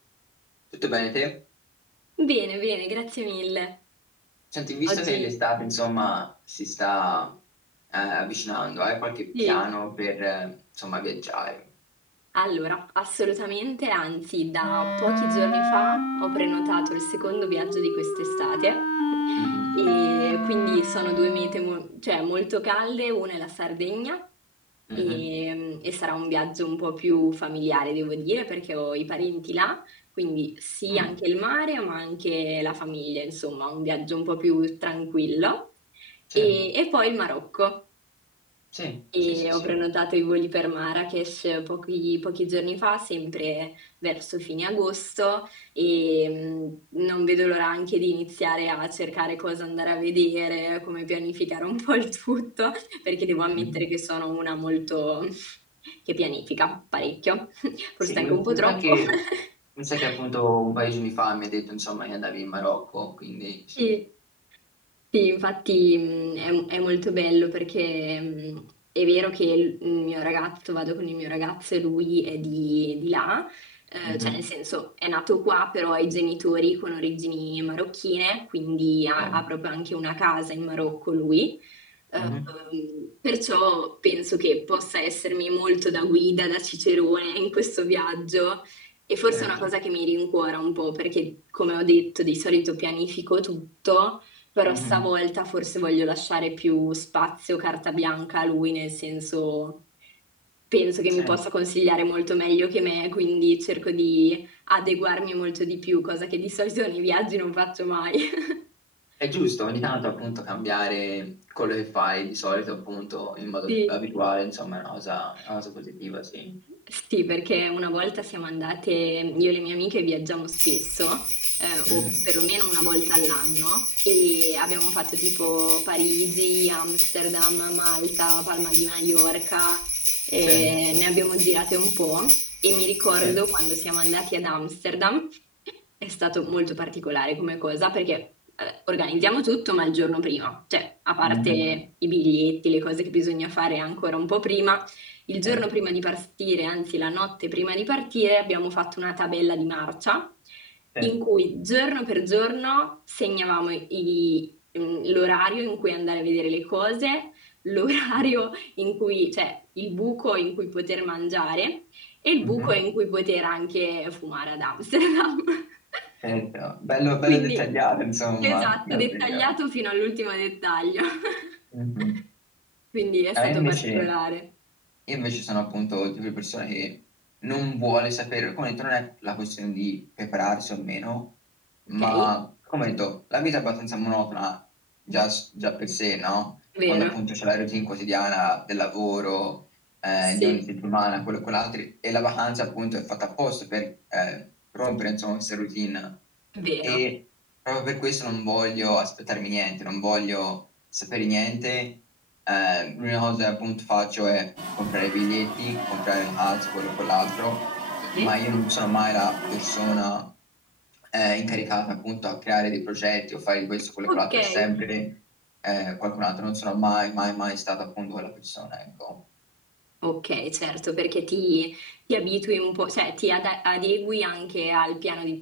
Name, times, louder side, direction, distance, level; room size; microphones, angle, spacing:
voice 1, 0.8-1.3 4.5-7.3 7.9-11.6 19.4-19.8 24.9-25.2 30.9-31.1 36.3-36.6 38.7-39.0 39.3-39.8 53.6-53.8 58.0-59.1 59.8-63.9 74.0-74.4 79.2-79.4 82.2-82.4 89.3-89.5 94.7-95.0 101.2-101.4 109.2-116.5 121.9-122.2 130.4-130.7 133.2-133.4 141.2-141.7 145.4-145.6 151.0-151.1 158.1-158.3 162.4-162.7 166.2-169.4 171.7-172.2 173.4-174.1 175.1-176.9 177.4-181.2 181.9-182.4 182.7-184.6 185.1-186.5 186.9-189.6 190.0-194.4 194.7-196.1 196.8-197.1 197.7-200.6 200.9-201.9 202.5-204.5 204.8-207.6 208.1-210.2 211.1-215.1 215.6-219.2, left 1 dB, 15° left, 3.5 m, -27 dB
voice 2, 2.2-3.7 4.9-5.3 9.3-9.6 12.3-18.8 19.3-24.2 25.0-29.8 30.2-35.6 36.0-37.7 39.1-55.6 55.8-59.5 60.0-60.2 63.8-64.0 65.1-68.6 69.0-81.8 82.1-91.3 91.5-99.7 100.7-104.4 104.7-108.6 113.7-113.9 116.9-121.2 121.6-129.8 130.3-132.3 132.6-135.2 136.0-138.2 138.6-150.2 150.5-150.7 151.0-154.4 154.7-157.2 157.6-165.6 165.9-166.1 167.3-167.6 168.4-171.5 172.9-174.4 182.0-182.3 186.8-187.1 190.4-190.6 196.5-197.0 208.1-208.3 214.1-214.6 220.0-225.4, right 1 dB, 90° right, 1.9 m, -25 dB
Wind instrument woodwind instrument, 14.6-21.8, left 1 dB, 40° left, 1.4 m, -26 dB
Bell, 120.5-134.3, right 1 dB, 15° right, 3.4 m, -24 dB
sound 1, 204.6-210.0, right 2 dB, 45° right, 3.4 m, -33 dB
15.0 x 13.0 x 2.3 m
head